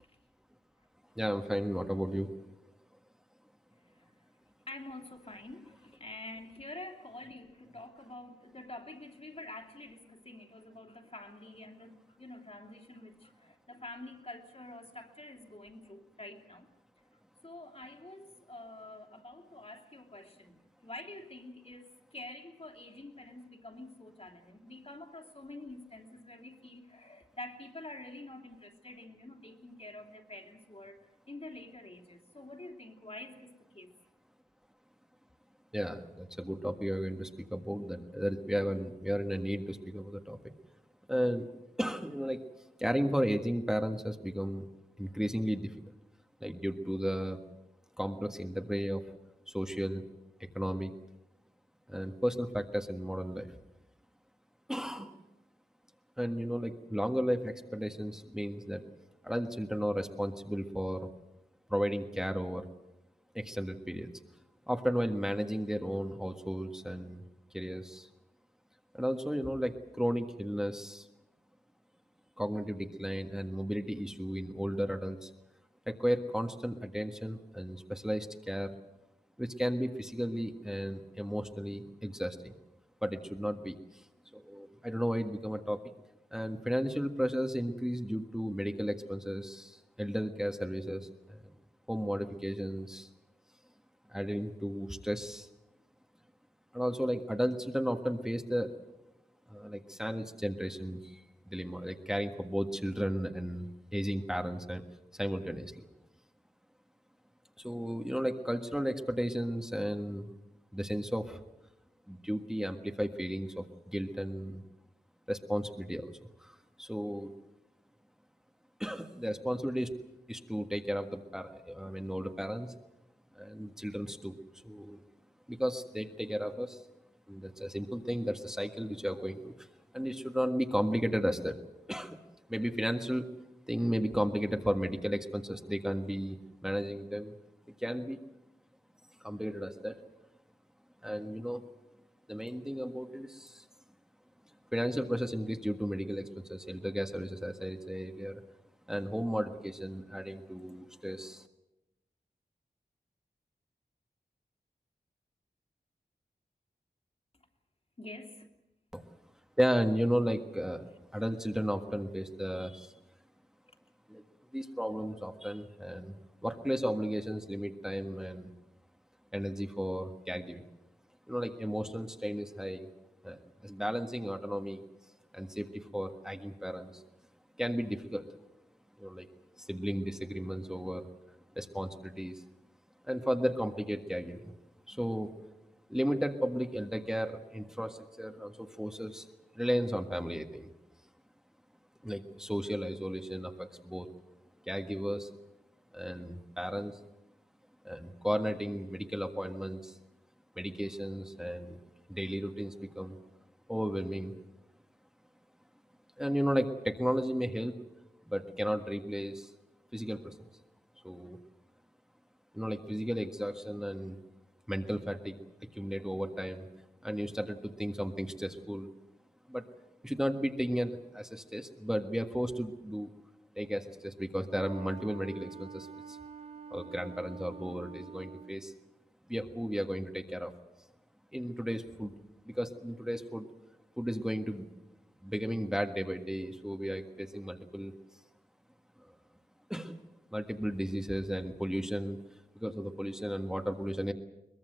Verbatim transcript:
Yeah, I'm fine. What about you? I'm also fine. And here I've called you to talk about the topic which we were actually discussing. It was about the family and the you know transition which the family culture or structure is going through right now. So I was uh, about to ask you a question. Why do you think is caring for aging parents becoming so challenging? We come across so many instances where we feel that people are really not interested in you know taking care of their parents who are in their later ages. So what do you think? Why is this the case? Yeah, that's a good topic we are going to speak about. That, that we have an, we are in a need to speak about the topic, and you know, like caring for aging parents has become increasingly difficult, like due to the complex interplay of social, economic, and personal factors in modern life. And you know, like longer life expectations means that adult children are responsible for providing care over extended periods, often while managing their own households and careers. And also, you know, like chronic illness, cognitive decline, and mobility issue in older adults require constant attention and specialized care, which can be physically and emotionally exhausting, but it should not be. So I don't know why it become a topic. And financial pressures increase due to medical expenses, elder care services, and home modifications, adding to stress. And also, like adult children often face the uh, like sandwich generation dilemma, like caring for both children and aging parents and simultaneously. So you know, like cultural expectations and the sense of duty amplify feelings of guilt and responsibility also. So the responsibility is, is to take care of the par- I mean older parents and children's too. So because they take care of us, that's a simple thing. That's the cycle which you are going through, and it should not be complicated as that. Maybe financial thing may be complicated for medical expenses. They can be managing them. It can be complicated as that. And you know, the main thing about it is financial pressures increase due to medical expenses, elder care services, as I said earlier, and home modification adding to stress. Yes. Yeah, and you know, like uh, adult children often face the like, these problems often, and workplace obligations limit time and energy for caregiving. You know, like emotional strain is high, uh, as balancing autonomy and safety for aging parents can be difficult. You know, like sibling disagreements over responsibilities and further complicate caregiving. So, limited public elder care infrastructure also forces reliance on family, I think. Like social isolation affects both caregivers and parents, and coordinating medical appointments, medications, and daily routines become overwhelming. And you know, like technology may help but cannot replace physical presence. So you know, like physical exhaustion and mental fatigue accumulate over time, and you started to think something stressful, but you should not be taking it as a stress, but we are forced to do take as a stress because there are multiple medical expenses which our grandparents or whoever is going to face, we are who we are going to take care of in today's food, because in today's food food is going to becoming bad day by day, so we are facing multiple multiple diseases and pollution because of the pollution and water pollution.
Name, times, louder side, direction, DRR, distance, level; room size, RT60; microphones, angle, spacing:
voice 1, 1.1-2.3 35.7-40.5 41.1-41.5 41.8-42.4 42.8-44.7 45.0-45.8 46.4-47.4 48.0-49.0 49.5-50.0 50.4-51.0 51.9-53.5 54.7-55.1 56.2-58.8 59.2-61.1 61.7-62.7 63.3-64.1 64.7-67.2 67.5-68.1 68.9-71.1 72.4-75.3 75.9-78.7 79.4-82.5 83.0-84.0 84.3-85.8 86.3-91.4 91.9-93.1 94.1-95.5 96.7-98.7 99.5-104.8 105.1-105.8 107.6-110.3 110.7-111.4 112.1-114.6 115.3-116.1 116.4-117.3 118.8-119.9 120.3-122.7 123.3-125.0 125.5-126.8 127.3-129.7 129.9-131.6 131.9-132.2 132.5-133.3 133.7-136.4 136.6-137.3 137.8-138.2 139.2-140.0 141.0-141.6 142.3-143.6 144.7-148.4 148.9-151.5 158.9-159.0 159.6-162.9 164.1-164.2 164.5-168.5 169.3-170.6 171.3-172.9 173.2-174.8 175.3-177.0 177.6-178.3 179.0-179.3 179.6-181.1 181.5-182.4 183.1-184.5 184.9-185.3 185.9-189.3 189.5-190.7 192.0-194.1 194.6-195.3 195.9-197.0 197.8-200.0 200.5-201.8 202.1-203.2 203.7-204.3 206.2-207.8 208.3-209.5 209.9-210.4 211.0-211.4 212.5-214.2 214.7-215.4 215.7-216.7 217.0-218.9 219.5-219.7 220.0-223.1 223.6-226.2 226.7-228.7 229.3-230.5 231.3-232.1 232.4-233.5 234.0-234.7 235.2-237.9 239.0-239.1 239.7-240.0 240.3-242.2 242.5-244.1, equal, 5° right, 5 dB, 1.6 m, -34 dB
voice 2, 4.7-16.7 17.4-33.9 158.0-158.5, left 2 dB, 35° left, 3 dB, 3.0 m, -47 dB
Wind instrument woodwind instrument, 224.5-228.7, right 6 dB, 40° right, 1.0 m, -47 dB
22.5 x 21.0 x 7.8 m, 0.91 s
wide cardioid pair, 65°, 16 cm